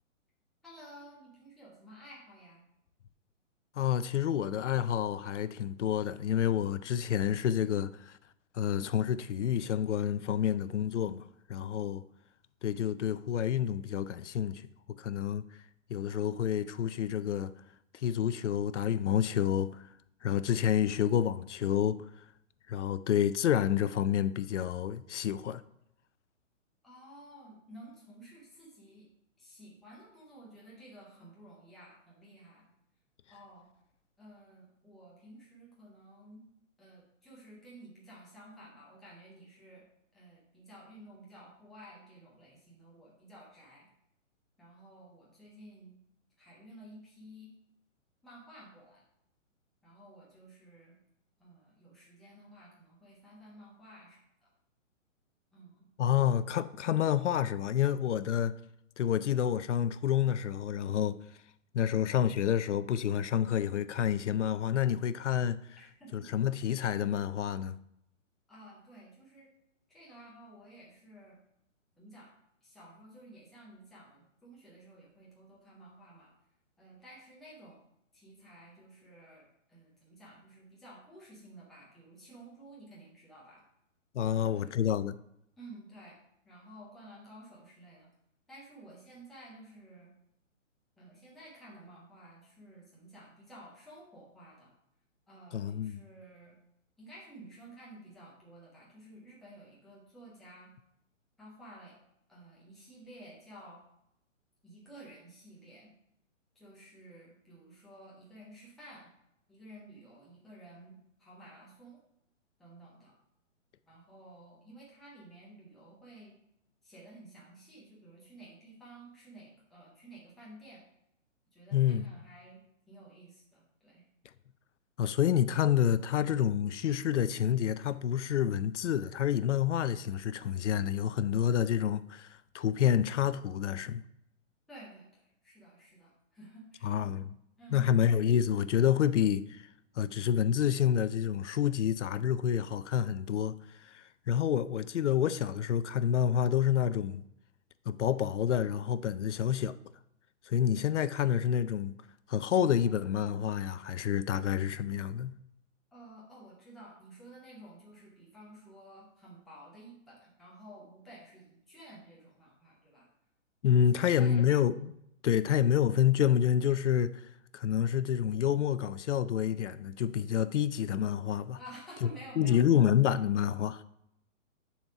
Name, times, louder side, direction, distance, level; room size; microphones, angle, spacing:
voice 1, 0.6-2.6 26.8-29.1 29.4-32.7 33.3-33.7 34.2-36.4 36.8-39.8 40.1-43.9 44.6-45.9 46.4-47.5 48.2-49.0 49.8-51.0 51.4-54.5 55.5-55.9 65.8-66.3 68.5-69.5 69.9-71.4 72.0-72.3 72.6-76.3 76.8-77.8 78.1-83.6 84.3-84.6 85.6-86.2 86.4-88.1 88.5-90.1 91.0-94.7 95.3-96.5 97.0-100.7 101.4-102.0 102.3-103.8 104.6-105.9 106.5-109.1 109.5-112.0 112.6-113.2 113.8-116.4 116.8-120.8 121.5-122.6 122.9-124.0 134.7-137.1 137.6-137.8 155.9-163.1 163.7-164.5 171.6-172.9, right 1 dB, ahead, 0.5 m, -53 dB
voice 2, 3.8-8.1 8.5-11.2 11.5-12.0 12.6-14.6 14.9-15.5 15.9-17.5 17.9-19.8 20.2-22.0 22.7-25.6 56.0-58.6 59.0-61.2 61.7-65.6 66.1-67.7 84.2-85.2 95.5-96.0 121.7-122.1 125.0-134.0 136.8-137.3 137.7-139.6 140.0-143.5 143.8-147.2 147.9-149.8 150.5-152.0 152.3-155.3 163.6-164.9 165.2-167.2 167.5-171.6 172.4-173.8, left 10 dB, 65° left, 0.5 m, -28 dB
7.1 x 4.2 x 5.9 m
hypercardioid pair, 150°, 39 cm